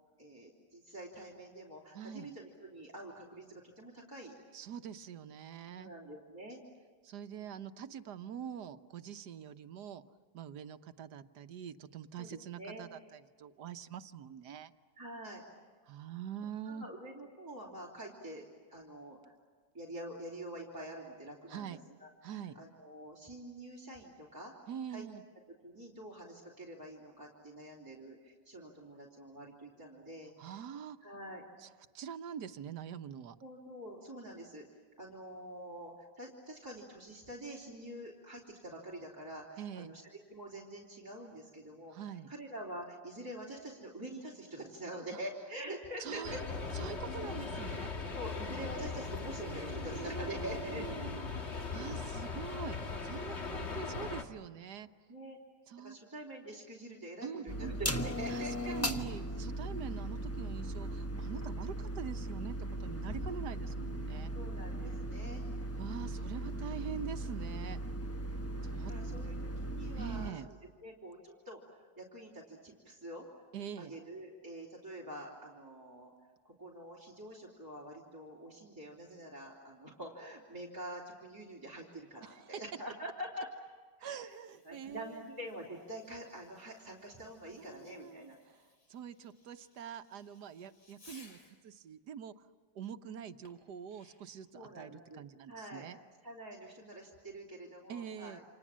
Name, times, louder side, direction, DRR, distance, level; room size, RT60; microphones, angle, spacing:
voice 1, 0.2-4.4 5.7-6.6 12.2-12.8 15.0-15.4 16.7-19.3 19.7-24.5 24.9-25.0 25.6-30.3 31.0-31.4 33.4-34.7 35.0-40.0 40.3-41.9 42.3-46.4 48.1-50.8 55.1-55.4 55.8-58.7 64.3-65.4 68.9-69.4 69.6-70.6 70.8-73.3 73.8-76.1 76.5-83.5 84.0-84.4 84.6-88.4 94.5-95.9 96.2-98.4, right 1 dB, 10° right, -5 dB, 3.5 m, -46 dB
voice 2, 1.9-2.3 4.5-5.9 7.0-10.0 10.3-14.7 15.9-16.9 21.5-21.8 22.2-22.6 24.7-25.2 30.4-31.0 31.6-31.7 31.9-33.4 39.6-39.9 41.9-42.3 46.0-46.4 46.7-47.9 49.7-54.9 55.7-56.0 57.2-57.7 58.3-64.3 65.8-67.8 68.6-69.2 70.0-70.5 73.5-73.9 82.2-82.6 84.0-85.2 87.6-88.5 88.9-91.4 91.6-92.4 92.7-96.0 97.9-98.4, right 8 dB, 80° right, 10 dB, 1.6 m, -44 dB
sound 1, 46.2-54.2, left 4 dB, 45° left, 1.9 m, -39 dB
sound 2, 57.5-70.3, right 1 dB, 10° left, 1.1 m, -38 dB
Fireworks, 84.0-91.7 93.4-94.5, left 2 dB, 65° left, 3.9 m, -64 dB
29.5 x 27.0 x 7.5 m, 1.5 s
omnidirectional pair, 1.7 m